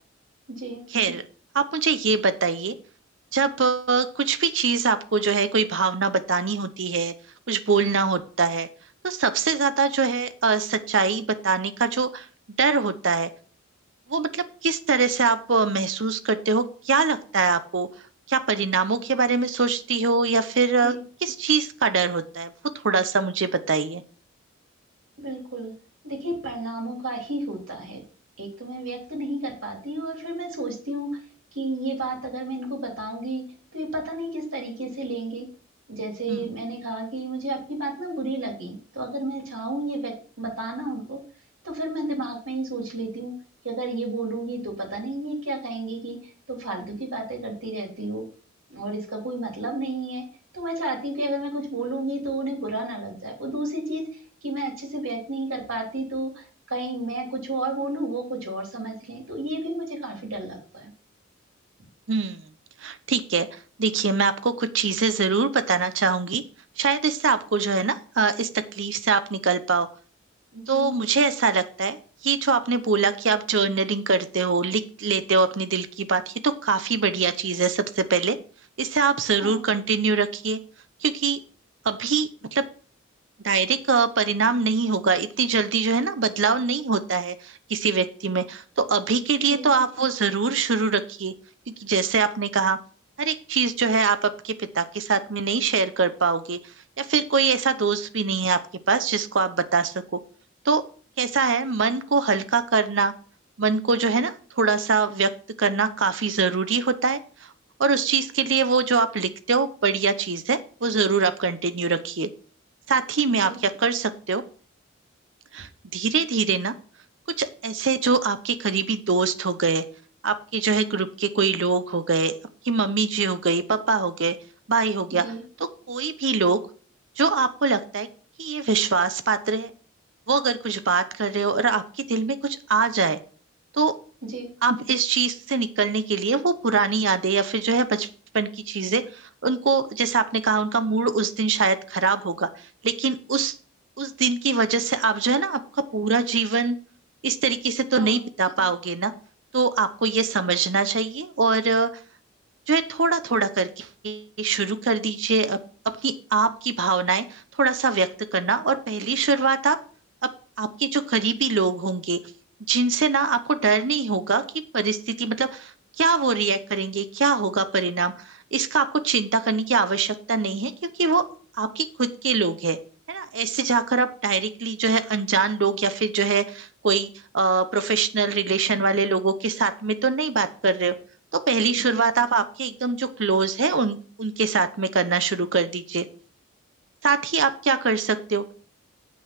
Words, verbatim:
जी। ख़ैर, आप मुझे ये बताइए, जब अ, कुछ भी चीज़ आपको जो है कोई भावना बतानी होती है, कुछ बोलना होता है, तो सबसे ज़्यादा जो है अ, सच्चाई बताने का जो डर होता है, वो मतलब किस तरह से आप अ, महसूस करते हो? क्या लगता है आपको? क्या परिणामों के बारे में सोचती हो या फिर अ, जी, किस चीज़ का डर होता है? वो थोड़ा-सा मुझे बताइए। बिल्कुल। देखिए, परिणामों का ही होता है। एक तो मैं व्यक्त नहीं कर पाती और फिर मैं सोचती हूँ कि ये बात अगर मैं इनको बताऊँगी, तो ये पता नहीं किस तरीके से लेंगे। जैसे हुँ, मैंने कहा कि मुझे आपकी बात ना बुरी लगी, तो अगर मैं चाहूँ ये व्यक्त बताना उनको, तो फिर मैं दिमाग में ही सोच लेती हूँ कि अगर ये बोलूँगी तो पता नहीं ये क्या कहेंगे कि तुम फालतू की बातें करती रहती हो और इसका कोई मतलब नहीं है। तो मैं चाहती हूँ कि अगर मैं कुछ बोलूँगी तो उन्हें बुरा ना लग जाए। और दूसरी चीज़ कि मैं अच्छे से व्यक्त नहीं कर पाती, तो कहीं मैं कुछ और बोलूँ, वो कुछ और समझ लें, तो ये भी मुझे काफ़ी डर लगता है। हुँ। ठीक है। देखिए, मैं आपको कुछ चीज़ें ज़रूर बताना चाहूँगी, शायद इससे आपको जो है ना अ, इस तकलीफ़ से आप निकल पाओ। तो जी, मुझे ऐसा लगता है, ये जो आपने बोला कि आप जर्नलिंग करते हो, लिख लेते हो अपने दिल की बात, ये तो काफ़ी बढ़िया चीज़ है सबसे पहले। इसे आप ज़रूर हाँ, कंटिन्यू रखिए, क्योंकि अभी मतलब डायरेक्ट अ, परिणाम नहीं होगा, इतनी जल्दी जो है ना बदलाव नहीं होता है किसी व्यक्ति में। तो अभी के लिए तो जी, आप वो ज़रूर शुरू रखिए, क्योंकि जैसे आपने कहा, हर एक चीज़ जो है आप आपके पिता के साथ में नहीं शेयर कर पाओगे या फिर कोई ऐसा दोस्त भी नहीं है आपके पास जिसको आप बता सको। तो कैसा है, मन को हल्का करना, मन को जो है ना थोड़ा-सा व्यक्त करना काफ़ी ज़रूरी होता है और उस चीज़ के लिए वो जो आप लिखते हो बढ़िया चीज़ है, वो ज़रूर आप कंटिन्यू रखिए। साथ ही में आप जी, क्या कर सकते हो, धीरे-धीरे ना कुछ ऐसे जो आपके करीबी दोस्त हो गए, आपके जो है ग्रुप के कोई लोग हो गए, आपकी मम्मी जी हो गई, पापा हो गए, भाई हो गया, जी, तो कोई भी लोग जो आपको लगता है कि ये विश्वास पात्र है, वो अगर कुछ बात कर रहे हो और आपके दिल में कुछ आ जाए, तो जी, आप इस चीज़ से निकलने के लिए वो पुरानी यादें या फिर जो है बचपन की चीज़ें, उनको जैसे आपने कहा उनका मूड उस दिन शायद खराब होगा, लेकिन उस उस दिन की वजह से आप जो है ना आपका पूरा जीवन इस तरीके से तो नहीं हाँ, बिता पाओगे ना। तो आपको ये समझना चाहिए और जो है थोड़ा-थोड़ा करके शुरू कर दीजिए अप अपनी आप की भावनाएँ थोड़ा-सा व्यक्त करना और पहली शुरुआत आप अप आपके जो करीबी लोग होंगे, जिनसे ना आपको डर नहीं होगा कि परिस्थिति मतलब क्या वो रिएक्ट करेंगे, क्या होगा परिणाम, इसका आपको चिंता करने की आवश्यकता नहीं है क्योंकि वो आपके खुद के लोग हैं, है ना? ऐसे जाकर आप डायरेक्टली जो है अनजान लोग या फिर जो है कोई अ, प्रोफ़ेशनल रिलेशन वाले लोगों के साथ में तो नहीं बात कर रहे हो। तो पहली जी, शुरुआत आप आपके एकदम जो क्लोज़ है उन उनके साथ में करना शुरू कर दीजिए। साथ ही आप क्या कर सकते हो,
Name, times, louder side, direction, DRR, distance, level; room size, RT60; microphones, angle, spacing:
voice 1, 0.9-1.2 1.5-2.7 3.3-7.1 7.5-8.7 9.0-12.3 12.6-13.3 14.1-17.9 18.3-21.0 21.2-22.5 22.8-24.0 36.3-36.4 62.1-62.4 62.8-63.5 63.8-66.4 66.8-69.9 70.7-72.0 72.2-78.4 78.8-80.6 81.0-81.4 81.8-82.7 83.4-91.3 91.8-92.8 93.2-96.6 97.0-98.6 98.9-99.9 100.6-100.8 101.2-103.1 103.6-105.3 105.6-107.2 107.8-112.3 112.9-114.4 115.5-116.7 117.4-119.8 120.2-122.3 122.6-124.4 124.7-125.2 125.9-126.6 127.2-128.1 128.4-129.7 130.3-133.2 133.7-133.9 134.6-138.1 138.3-139.0 139.4-142.5 142.8-143.5 144.0-145.6 145.9-146.8 147.2-149.1 149.5-151.9 152.7-155.6 155.8-159.8 160.2-160.3 160.6-162.2 162.7-164.4 164.7-165.7 166.0-171.3 171.6-172.8 173.1-180.9 181.3-186.1 187.0-188.5, right 4 dB, 75° right, 12 dB, 0.8 m, -23 dB
voice 2, 25.2-25.7 26.0-28.0 28.4-31.2 31.5-33.4 33.7-35.4 35.9-40.1 40.4-41.2 41.6-43.3 43.6-46.2 46.5-48.2 48.7-50.2 50.5-54.0 54.4-60.9 70.5-70.9 79.4-79.6 89.5-89.7 113.4-113.6 125.2-125.4 134.3-134.5 148.0-148.2 181.8-182.0, right 2 dB, 90° right, 2 dB, 3.2 m, -31 dB
7.8 x 6.0 x 6.0 m, 0.40 s
head